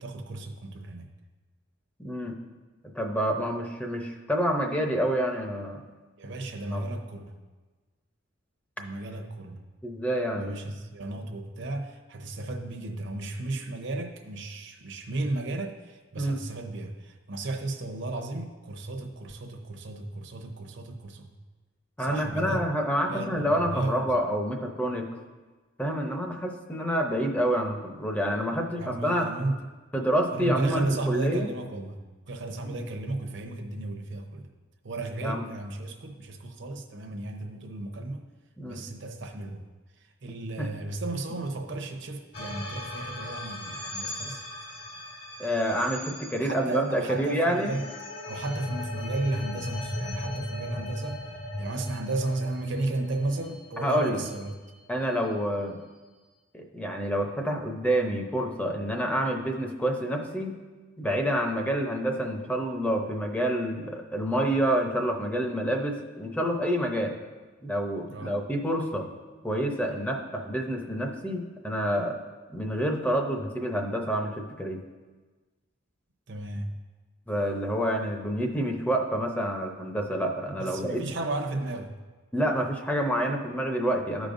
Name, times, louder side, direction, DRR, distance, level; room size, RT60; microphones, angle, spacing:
voice 1, 0.0-1.1 6.2-7.3 8.8-9.6 10.3-21.3 22.0-22.6 23.1-24.0 28.8-29.5 30.3-32.0 32.3-34.5 34.8-38.3 38.7-39.6 40.2-44.5 46.3-47.8 48.3-51.2 51.6-54.5 68.1-68.4 76.3-76.7 80.6-81.9, right 2 dB, 60° right, 4 dB, 0.8 m, -34 dB
voice 2, 2.0-2.4 2.9-5.8 6.7-6.8 9.8-10.6 16.2-16.4 22.0-25.1 25.8-29.3 29.9-31.5 32.6-32.7 35.2-35.5 38.6-38.8 40.6-40.7 45.4-47.7 53.8-54.2 54.9-55.8 56.5-60.6 61.0-67.1 67.6-69.1 69.4-72.2 72.5-74.8 77.3-81.0 82.3-84.3, equal, 5° left, 2 dB, 0.7 m, -28 dB
sound 1, 42.3-54.8, left 1 dB, 60° left, 1.7 m, -37 dB
14.0 x 5.1 x 2.6 m, 1.3 s
head